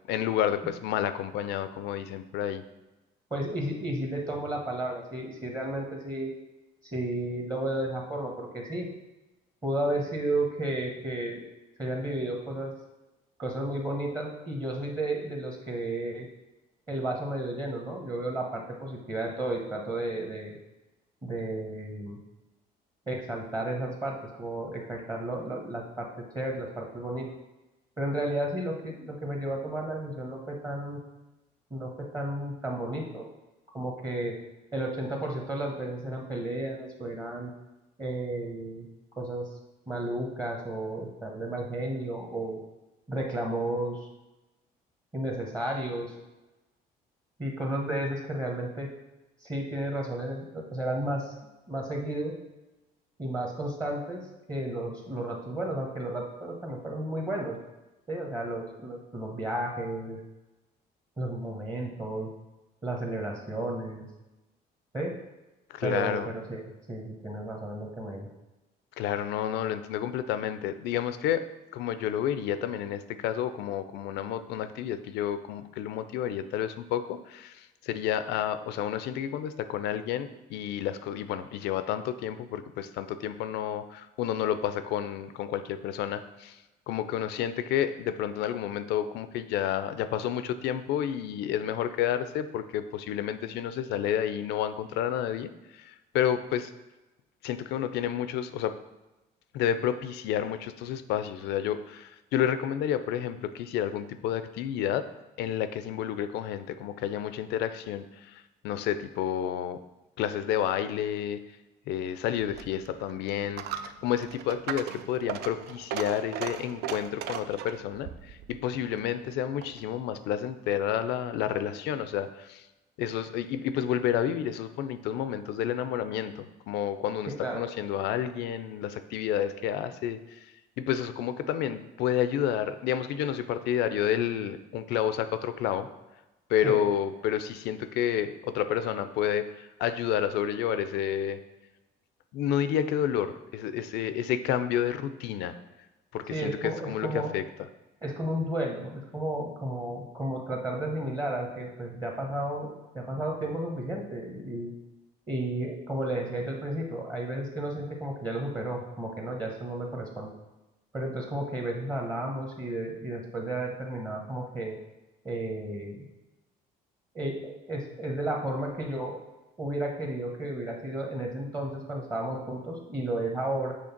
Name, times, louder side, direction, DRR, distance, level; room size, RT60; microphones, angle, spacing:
voice 1, 0.1-2.6 65.7-66.3 69.0-71.5 71.7-86.6 86.9-96.7 97.4-98.7 99.5-105.1 105.4-109.8 110.2-111.4 111.9-122.6 123.0-130.4 130.8-135.9 136.5-141.4 142.3-145.6 146.1-147.4, left 10 dB, 85° left, 12 dB, 0.5 m, -30 dB
voice 2, 3.3-6.3 6.8-8.9 9.6-11.4 11.8-12.7 13.4-16.3 16.9-20.6 21.2-22.2 23.1-26.1 26.3-27.3 28.0-31.0 31.7-33.3 33.7-34.3 34.7-37.5 38.0-38.9 39.2-39.4 39.9-42.6 43.1-44.1 45.1-46.1 47.4-48.9 49.4-51.3 51.7-52.3 53.2-54.2 54.5-57.6 58.1-60.2 61.2-62.3 62.8-64.1 64.9-65.1 65.8-68.3 127.4-127.6 136.6-136.8 146.3-147.3 148.0-154.7 155.3-160.3 160.9-164.7 165.2-166.0 167.1-169.1 169.6-173.7, right 1 dB, 20° right, -1 dB, 1.1 m, -33 dB
Coin (dropping), 112.4-119.9, right 9 dB, 75° right, 0.4 m, -38 dB
6.4 x 3.3 x 5.8 m, 1.0 s
cardioid pair, 110°, 17 cm